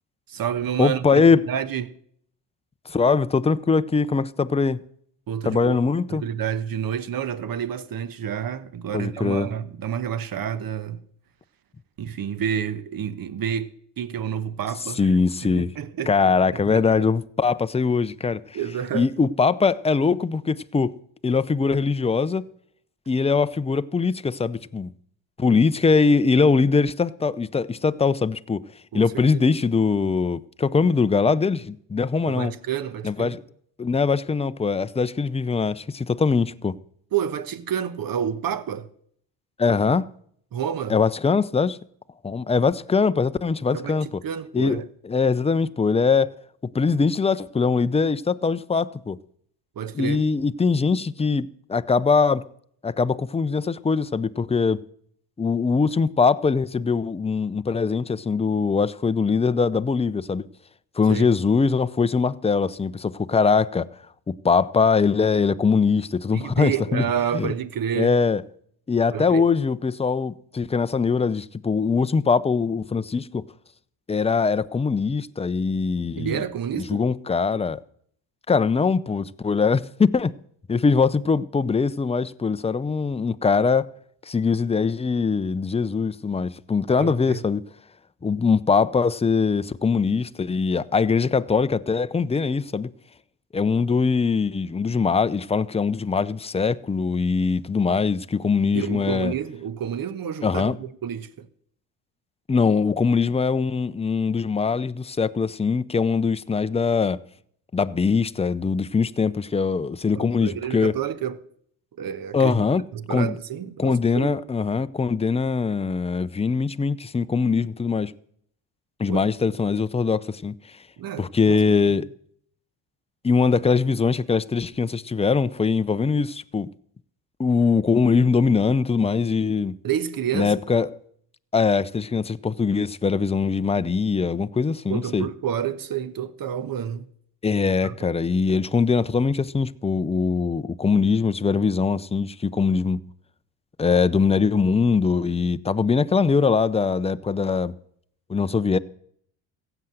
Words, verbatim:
Salve, meu mano, Opa, e aí, tranquilidade? suave, tô tranquilo aqui, como é que você tá por aí? Pô, tô de Trabalhando boa, muito? tranquilidade de noite. Não, já trabalhei bastante já. Agora Pode dá uma, crer. dá uma relaxada. Enfim, ver, em- em- ver quem que é o novo Papa. Sim, sim. Caraca, é verdade, o Papa saiu hoje, cara. E Exato. o Papa é louco porque, tipo, ele é uma figura religiosa e ele é uma figura política, sabe? Tipo, política e ele é o líder estatal, esta- estatal, sabe? Tipo, ele Com é o certeza. presidente do... Qual é o nome do lugar lá deles? Não é Roma, O não. Vaticano, Não é Vaticano. Vati- não é Vaticano, não, pô. É a cidade que eles vivem lá. Esqueci totalmente, pô. Pô, é Vaticano, pô. Ah, o Papa? É, aham. É Roma? Vaticano, a cidade? Roma. É Vaticano, pô, exatamente, É Vaticano, pô. Vaticano, pô. Ele, É. é, exatamente, pô. Ele é o presidente de lá, tipo, ele é um líder estatal de fato, pô. Pode crer. E, e tem gente que acaba, acaba confundindo essas coisas, sabe? Porque o, o último Papa, ele recebeu um, um presente, assim, do, eu acho que foi do líder da, da Bolívia, sabe? Foi um Sei. Jesus, uma foice e um martelo, assim. O pessoal ficou, caraca, o Papa, ele é, ele é comunista e tudo mais, Ide- sabe? Ah, pode crer. É, e até Pode- hoje o pessoal fica nessa neura de, tipo, o último Papa, o o Francisco, era, era comunista Ele era e comunista? julgou um cara. Cara, não, pô, tipo, ele era... Ele fez voto de pro- pobreza e tudo mais, tipo, ele só era um, um cara que seguia as ideias de, de Jesus e tudo mais. Tipo, não tem nada a Pode ver, crer. sabe? Um um papa ser, ser comunista e a a Igreja Católica até condena isso, sabe? É um dos, um dos males, eles falam que é um dos males do século e tudo mais, que o E o comunismo é... comunismo, o comunismo ou Aham. juntaria política? Não, o comunismo é um, um dos males do século, assim, que é um dos sinais da, da besta, do, dos fins dos tempos, que é, o- seria o A a comunismo, Igreja porque, Católica é, acredita aham, nessas paradas con- assim? Nossa, condena, aham, condena veementemente, assim, o comunismo e tudo mais, os pode. mais tradicionais e ortodoxos, assim, Né, com certeza. porque, e uma daquelas visões que aquelas três crianças tiveram foi envolvendo isso, tipo, o comunismo dominando e tudo mais, e Três na crianças? época, é, as três crianças portuguesas tiveram a visão de Maria, alguma coisa assim, Pô, não tô por sei. fora disso aí total, mano. É, cara, e eles condenam totalmente assim, tipo, o, o comunismo, eles tiveram visão assim de que o comunismo é, dominaria o mundo e tava bem naquela neura lá da, da época da União Soviética.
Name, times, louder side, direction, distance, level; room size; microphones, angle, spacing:
voice 1, 0.3-1.9 5.3-5.8 6.1-11.0 12.0-16.8 18.5-19.1 28.9-29.4 32.3-33.4 37.1-38.9 40.5-41.0 43.7-44.9 49.8-50.2 61.1-61.3 66.3-68.2 69.1-69.5 76.2-77.0 87.0-87.4 98.7-101.5 110.1-111.4 112.0-112.5 112.9-114.4 119.1-119.2 121.0-121.6 121.9-122.0 129.8-130.5 134.9-137.1 137.8-138.0, right 9 dB, 45° right, 1.2 m, -29 dB
voice 2, 0.8-1.4 2.9-4.8 5.4-6.2 8.9-9.5 15.0-15.7 16.1-18.6 18.9-20.9 21.2-22.5 23.1-24.9 25.4-28.6 28.9-32.5 33.0-33.4 33.8-36.8 39.6-40.1 40.9-41.8 42.2-44.1 44.5-46.3 46.7-49.2 49.9-52.4 52.8-54.8 55.4-60.5 61.0-63.9 64.3-67.0 67.3-67.5 68.0-68.4 68.9-73.4 74.1-76.4 76.9-77.8 78.5-80.3 80.7-83.9 84.3-87.6 88.2-92.9 93.5-99.3 100.4-100.8 102.5-107.2 107.7-110.9 112.3-112.8 113.1-113.4 113.8-118.1 119.0-120.5 121.2-122.1 123.2-126.7 127.4-129.8 130.3-130.9 131.5-135.3 137.4-143.0 143.8-147.7 148.3-148.8, left 5 dB, 15° left, 0.5 m, -22 dB
15.5 x 8.1 x 7.7 m
supercardioid pair, 75°, 49 cm